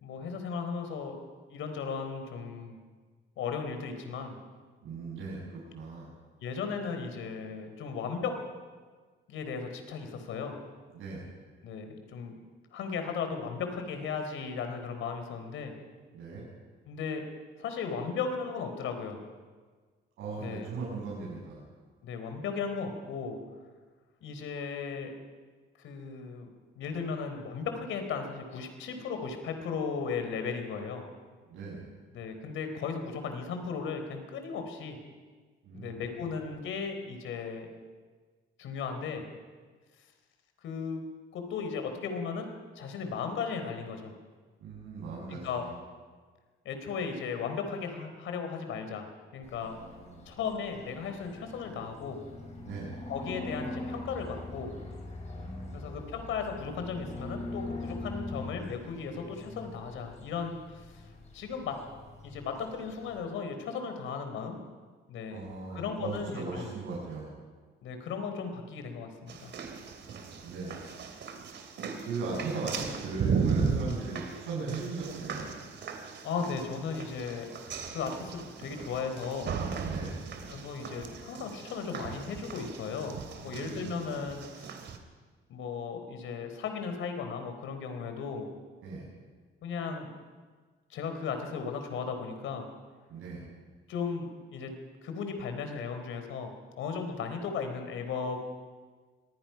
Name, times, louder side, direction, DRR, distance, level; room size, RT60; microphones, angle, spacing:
voice 1, 0.0-1.1 1.5-2.8 3.4-4.4 6.4-8.3 9.3-10.6 11.6-12.4 12.7-15.7 16.9-17.2 17.6-19.2 20.4-20.7 22.0-23.4 24.2-25.1 25.8-26.5 26.8-31.0 32.1-35.0 35.7-37.7 38.6-39.2 40.6-41.0 41.3-42.5 42.8-44.1 45.3-45.7 46.6-49.1 49.3-49.8 50.3-52.2 53.1-54.7 55.7-61.0 61.3-61.8 62.2-64.6 65.1-66.7 67.8-69.5 76.2-77.5 77.9-79.5 80.5-84.7 85.5-88.5 89.6-90.1 90.9-92.7 93.9-94.3 94.5-94.7 95.0-96.5 96.8-98.4, left 5 dB, 80° left, 6 dB, 4.1 m, -36 dB
voice 2, 4.8-6.1 10.9-11.2 16.1-16.4 20.2-21.6 31.5-31.8 35.6-36.1 44.6-45.7 49.7-50.2 52.6-52.9 55.4-55.9 65.3-67.3 70.4-70.7 72.0-75.5 79.8-80.1 83.4-84.0 88.8-89.0 93.1-93.4, right 4 dB, 85° right, -5 dB, 7.1 m, -38 dB
sound 1, 49.4-63.2, left 2 dB, 35° left, 7.0 m, -43 dB
sound 2, 69.3-85.0, right 6 dB, 65° right, 2.9 m, -36 dB
24.5 x 20.0 x 5.9 m, 1.5 s
cardioid pair, 90°, 20 cm